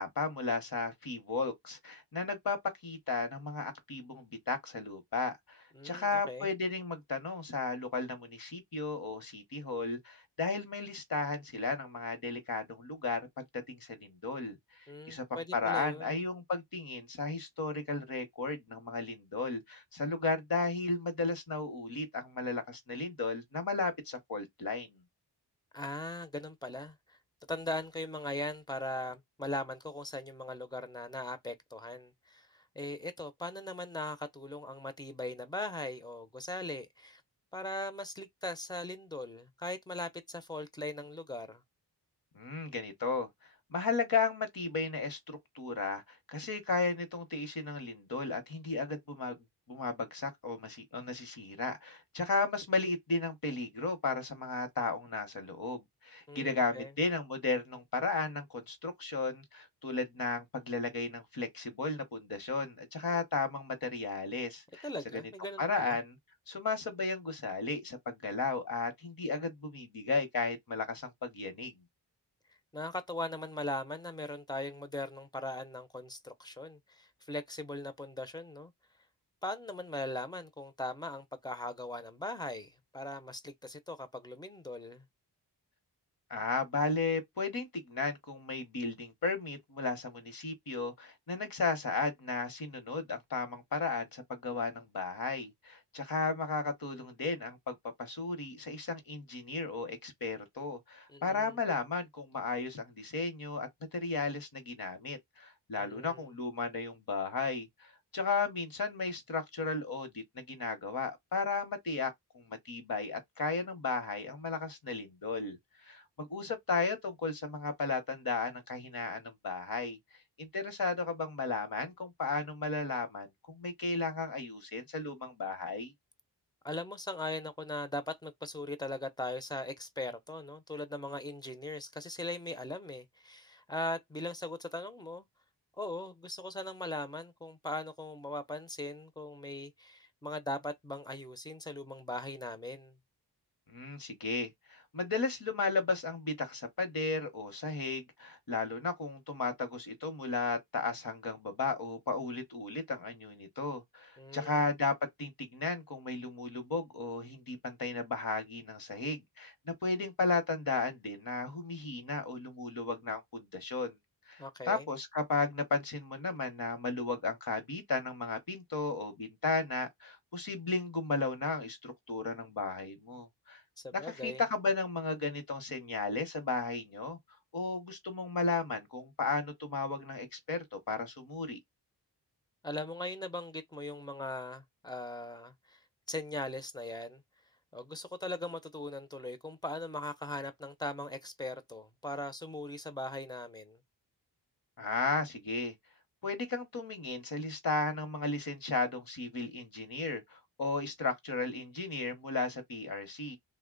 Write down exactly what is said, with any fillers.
mapa mula sa Phyvolcs na nagpapakita ng mga aktibong bitak sa lupa. Tsaka Hmm, okay. pwede ring magtanong sa lokal na munisipyo o city hall dahil may listahan sila ng mga delikadong lugar pagdating sa lindol. Hmm, Isa pang puwede pala paraan yun. ay yung pagtingin sa historical record ng mga lindol sa lugar dahil madalas nauulit ang malalakas na lindol na malapit sa fault line. Ah, gano'n pala. Tatandaan ko yung mga 'yan para malaman ko kung saan yung mga lugar na naapektuhan. Eh, eto, paano naman nakakatulong ang matibay na bahay o gusali para mas ligtas sa lindol kahit malapit sa fault line ng lugar? Hmm, ganito. Mahalaga ang matibay na estruktura kasi kaya nitong tiisin ng lindol at hindi agad bumag bumabagsak o, masi o nasisira. Tsaka mas maliit din ang peligro para sa mga taong nasa loob. Hmm, Ginagamit okey. din ang modernong paraan ng konstruksyon tulad ng paglalagay ng flexible na pundasyon at tsaka tamang materyales. Ay Sa talaga, may ganitong gano'n pala? paraan, sumasabay ang gusali sa paggalaw at hindi agad bumibigay kahit malakas ang pagyanig. Nakakatuwa naman malaman na meron tayong modernong paraan ng konstruksyon, flexible na pundasyon 'no? Paano naman malalaman kung tama ang pagkakagawa ng bahay para mas ligtas ito kapag lumindol? Ah, bale, pwedeng tignan kung may building permit mula sa munisipyo na nagsasaad na sinunod ang tamang paraan sa paggawa ng bahay. Tsaka makakatulong din ang pagpapasuri sa isang engineer o eksperto para Mm, malaman kung maayos ang disenyo at materyales na ginamit, lalo na kung hmm. luma na yung bahay. Tsaka minsan may structural audit na ginagawa para matiyak kung matibay at kaya ng bahay ang malakas na lindol. Mag-usap tayo tungkol sa mga palatandaan ng kahinaan ng bahay. Interesado ka bang malaman kung paano malalaman kung may kailangang ayusin sa lumang bahay? Alam mo, sang-ayon ako na dapat magpasuri talaga tayo sa eksperto 'no, tulad ng mga engineers kasi sila yung may alam, eh. At bilang sagot sa tanong mo, oo, gusto ko sanang malaman kung paano ko mapapansin kung may mga dapat bang ayusin sa lumang bahay namin. Hmm, sige. Madalas lumalabas ang bitak sa pader o sahig, lalo na kung tumatagos ito mula taas hanggang baba o paulit-ulit ang anyo nito. Tsaka Hmm, dapat ding tignan kung may lumulubog o hindi pantay na bahagi ng sahig na pwedeng palatandaan din na humihina o lumuluwag na ang pundasyon. okey. Tapos kapag napansin mo naman na maluwag ang kabitan ng mga pinto o bintana, posibleng gumalaw na ang istruktura ng bahay mo. Nakakita Sabagay. ka ba ng mga ganitong senyales sa bahay nyo? O gusto mong malaman kung paano tumawag ng eksperto para sumuri? Alam mo ngayon nabanggit mo yung mga, ah, senyales na 'yan, oh, gusto ko talagang matutunan tuloy kung paano makakahanap ng tamang eksperto para sumuri sa bahay namin. Ah, sige. Pwede kang tumingin sa listahan ng mga lisensyadong civil engineer o structural engineer mula sa P R C.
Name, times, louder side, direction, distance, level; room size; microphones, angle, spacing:
voice 1, 0.0-2.6 2.8-14.6 15.1-25.0 42.3-43.3 43.7-49.3 49.7-64.9 65.1-65.2 65.6-66.2 66.5-71.8 86.3-115.6 115.9-120.0 120.4-125.9 143.7-164.0 164.3-173.6 173.9-177.2 177.5-181.6 194.8-195.7 196.2-203.4, left 4 dB, 55° left, 1.0 m, -34 dB
voice 2, 5.8-6.5 14.9-16.1 25.7-27.2 27.5-37.2 37.5-41.6 56.3-56.9 64.8-66.0 72.7-78.7 79.4-85.0 101.1-101.5 105.8-106.2 126.6-135.2 135.8-142.9 154.2-154.6 164.4-164.8 173.8-174.4 182.6-185.8 186.1-187.2 187.7-193.8, left 1 dB, 10° left, 0.5 m, -40 dB
2.9 x 2.2 x 3.8 m
wide cardioid pair, 90°, 42 cm